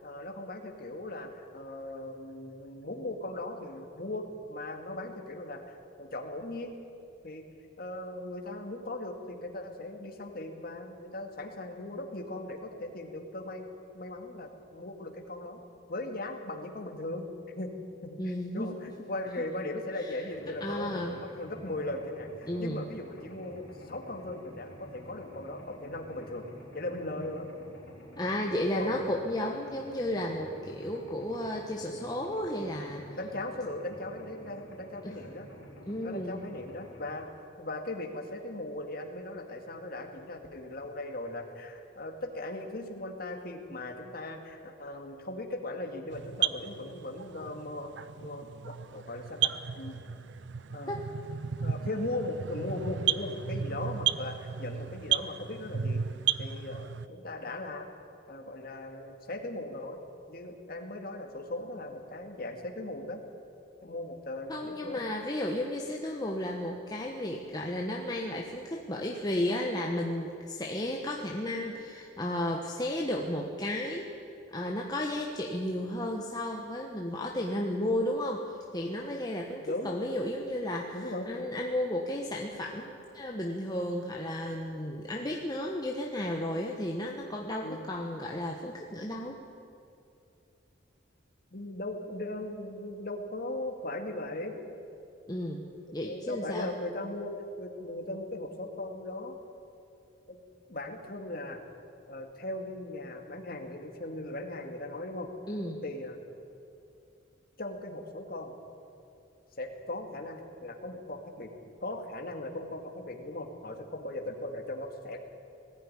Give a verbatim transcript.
Ờ, nó không bán theo kiểu là ờ, muốn mua con đó thì mua, mà nó bán theo kiểu là chọn ngẫu nhiên. Thì ờ, người ta muốn có được thì người ta sẽ đi săn tìm, và người ta sẵn sàng mua rất nhiều con để có thể tìm được cơ may may mắn là mua được cái con đó với giá bằng những con bình thường. Đúng không? Ừm. Qua quan điểm nó sẽ là dễ gì thì là có À. có gấp mười lần chẳng hạn. Nhưng mà ví dụ Ừm. mình chỉ mua sáu con thôi, mình đã có thể có được con đó cộng thêm năm con bình thường, vậy là mình lời rồi. À, vậy là nó cũng giống giống như là một kiểu của, ơ, chơi xổ số hay là Đánh tráo số lượng, đánh tráo đánh đánh đánh đánh tráo khái niệm đó, nó đánh tráo khái Ừm. niệm đó. Và và cái việc mà xét cái mùa thì anh mới nói là tại sao nó đã diễn ra từ lâu nay rồi, là ờ, tất cả những thứ xung quanh ta khi mà chúng ta ờ, không biết kết quả là gì, nhưng mà chúng ta vẫn vẫn vẫn ờ, mò, mò, gọi là sao ta, Ừm, ờ, ờ, khi mua một mua mua mua một cái gì đó, hoặc là nhận một cái gì đó mà không biết nó là gì, thì ờ, chúng ta đã là ờ, gọi là xé túi mù rồi. Như em mới nói là xổ số nó là một cái dạng xé túi mù đó. Em mua một tờ Không, nhưng Bitcoin. mà ví dụ giống như xé túi mù là một cái việc, gọi là, nó mang lại phấn khích, bởi vì á là mình sẽ có khả năng, ờ, xé được một cái, ờ, nó có giá trị nhiều hơn so với mình bỏ tiền ra mình mua, đúng hông? Thì nó mới gây lại phấn khích. Còn ví Đúng, dụ giống như là đúng rồi. anh anh mua một cái sản phẩm, ơ, bình thường, hoặc là anh biết nó như thế nào rồi á, thì nó nó còn đâu có Ừm. còn, gọi là, phấn khích nữa đâu. Ừm, đâu đâu đâu có phải như vậy. Ừm, vậy chứ Đâu phải sao? là người ta mua người người ta mua cái hộp số con đó, bản thân là ờ, theo như nhà bán hàng thì theo như người bán hàng người ta nói, đúng hông? Thì ờ, Ừm. trong cái hộp số con sẽ có khả năng là có một con khác biệt, có khả năng là có một con khác biệt, đúng hông? Họ sẽ không bao giờ control được trong đó sẽ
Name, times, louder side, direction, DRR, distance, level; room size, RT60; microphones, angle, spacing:
voice 1, 0.0-6.8 7.2-7.4 7.8-13.7 13.9-15.6 15.9-17.3 17.6-17.7 18.0-26.5 26.7-27.5 28.7-28.9 33.2-35.5 36.0-37.3 37.6-47.9 48.2-50.0 50.7-50.9 51.6-56.0 56.4-57.9 58.3-60.0 60.3-63.2 63.8-65.1 79.6-79.9 80.9-81.3 87.6-87.8 91.5-94.6 96.0-99.4 100.3-100.4 100.7-101.6 102.1-105.3 105.8-106.2 107.6-108.5 109.5-111.5 111.8-115.2, left 1 dB, 50° left, 3 dB, 2.2 m, -38 dB
voice 2, 18.2-18.7 20.0-20.2 20.6-21.1 22.5-22.8 28.2-33.1 35.0-35.2 35.9-36.4 50.9-51.1 64.5-74.1 74.5-89.4 95.3-95.6 95.9-96.7 105.5-105.8, left 1 dB, 20° left, 0 dB, 1.3 m, -33 dB
Mechanisms, 20.3-37.2, equal, 70° left, 5.6 m, -50 dB
sound 1, 46.1-57.1, right 8 dB, 70° right, 0.6 m, -34 dB
20.5 x 14.5 x 10.0 m, 2.6 s
head